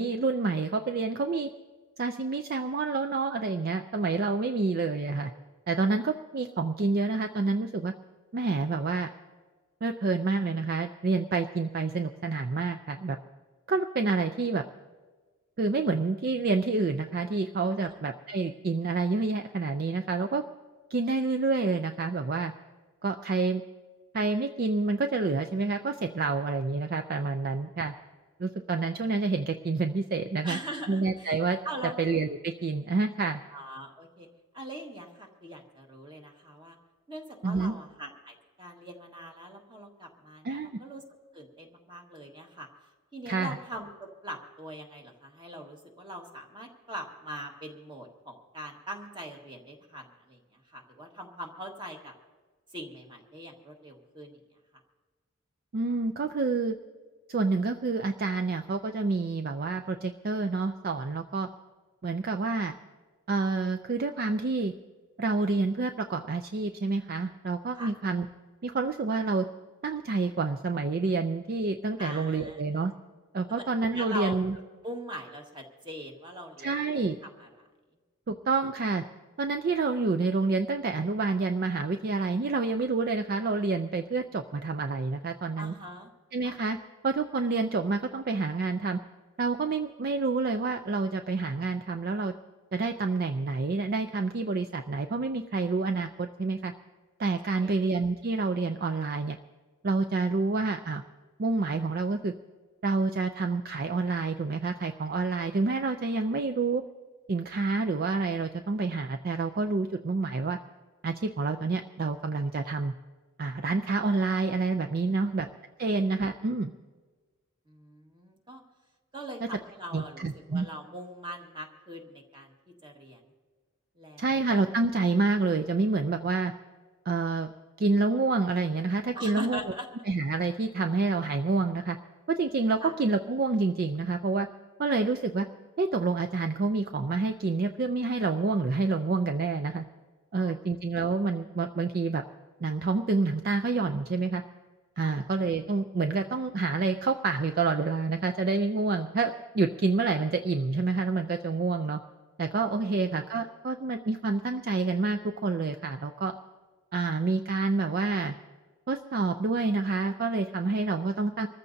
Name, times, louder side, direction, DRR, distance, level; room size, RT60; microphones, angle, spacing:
voice 1, 0.0-1.5 2.0-5.3 5.7-7.9 8.3-9.1 9.8-13.2 13.7-14.6 15.6-20.4 20.9-22.5 23.0-23.6 24.1-27.9 28.4-30.6 30.9-31.6 32.0-33.4 37.4-37.7 40.4-40.7 43.3-43.6 55.7-56.7 57.3-61.5 62.0-62.7 63.3-64.7 65.2-68.3 68.6-69.5 69.8-72.9 73.3-74.6 76.6-77.2 78.3-79.0 79.4-85.7 86.3-86.8 87.0-89.0 89.4-92.3 92.7-96.7 97.2-99.4 99.8-101.0 101.4-102.3 102.8-106.8 107.3-110.6 111.0-112.9 113.4-115.5 115.8-116.7 119.9-120.7 124.2-126.5 127.1-127.5 127.8-129.7 130.1-132.0 132.3-134.5 134.8-135.5 135.8-139.8 140.3-142.2 142.6-144.4 145.0-152.0 152.4-156.3 156.9-158.3 158.9-161.5, right 3 dB, 45° right, 7 dB, 0.4 m, -28 dB
voice 2, 30.4-31.3 31.6-31.9 33.5-34.3 34.5-36.8 37.1-41.0 41.3-42.7 43.1-50.4 50.7-52.1 52.7-54.4 67.7-67.9 72.0-72.6 73.5-73.6 73.9-74.4 74.8-76.7 77.4-77.7 85.6-86.1 86.4-86.6 97.5-97.8 115.1-115.4 117.7-118.6 119.1-122.5 122.8-123.2 124.0-124.5 129.1-129.9 132.8-132.9 140.3-140.5 145.0-145.1 152.8-153.0, right 1 dB, 25° right, 2 dB, 1.5 m, -42 dB
25.5 x 14.0 x 2.7 m, 1.4 s
head